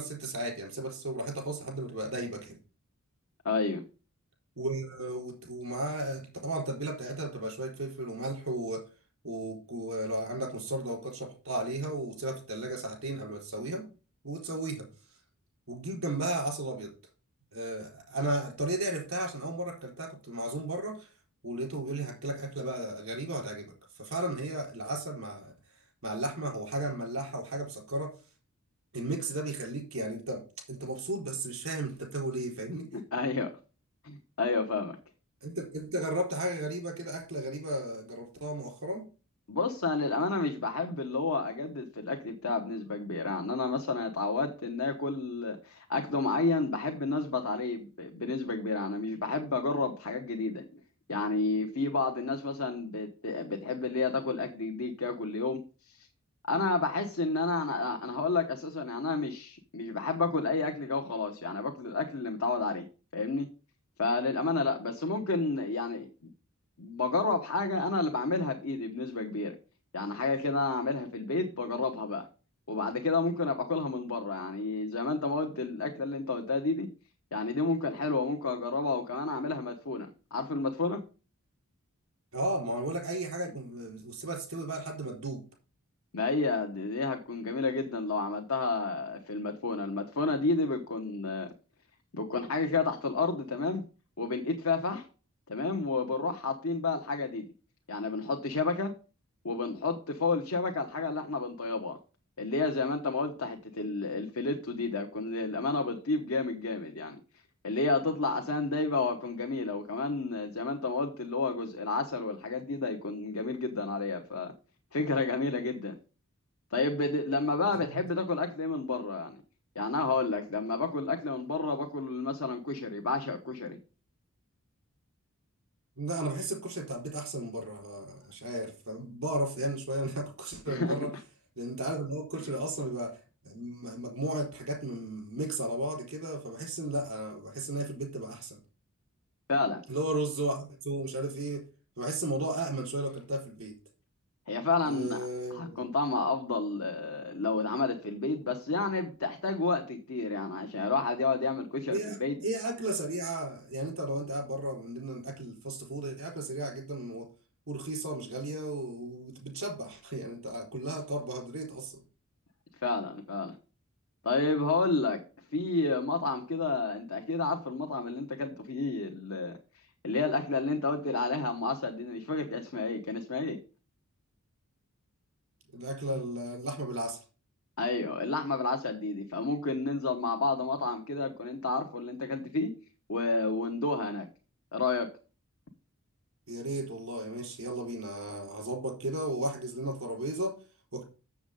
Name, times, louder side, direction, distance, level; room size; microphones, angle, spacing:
voice 1, 0.0-2.6 4.6-8.8 9.2-13.9 14.2-14.9 15.7-16.9 17.5-21.1 21.4-25.5 26.0-28.1 28.9-30.4 30.7-32.9 35.4-39.1 82.3-85.4 117.7-118.0 126.0-131.1 131.6-133.2 133.4-138.6 139.9-141.6 142.0-143.7 144.8-145.8 151.9-157.3 157.7-162.0 175.7-177.2 186.5-190.5 190.9-191.0, right 1 dB, 80° right, 4.1 m, -34 dB
voice 2, 3.4-3.8 32.9-33.5 34.0-35.0 39.5-50.8 51.1-56.1 56.4-62.9 63.1-63.5 64.0-66.3 66.8-69.6 69.9-72.3 72.7-76.9 77.3-81.0 86.1-91.5 92.1-93.8 94.2-95.1 95.5-97.5 97.9-98.9 99.4-102.0 102.4-107.2 107.6-114.5 114.9-115.9 116.7-119.4 119.7-123.8 130.7-131.0 139.5-139.8 144.5-145.2 145.5-152.4 162.8-163.6 164.2-165.2 165.5-169.6 170.0-173.6 177.8-182.7 183.1-184.3 184.7-185.1, left 3 dB, 85° left, 1.1 m, -30 dB
7.4 x 7.1 x 5.2 m
head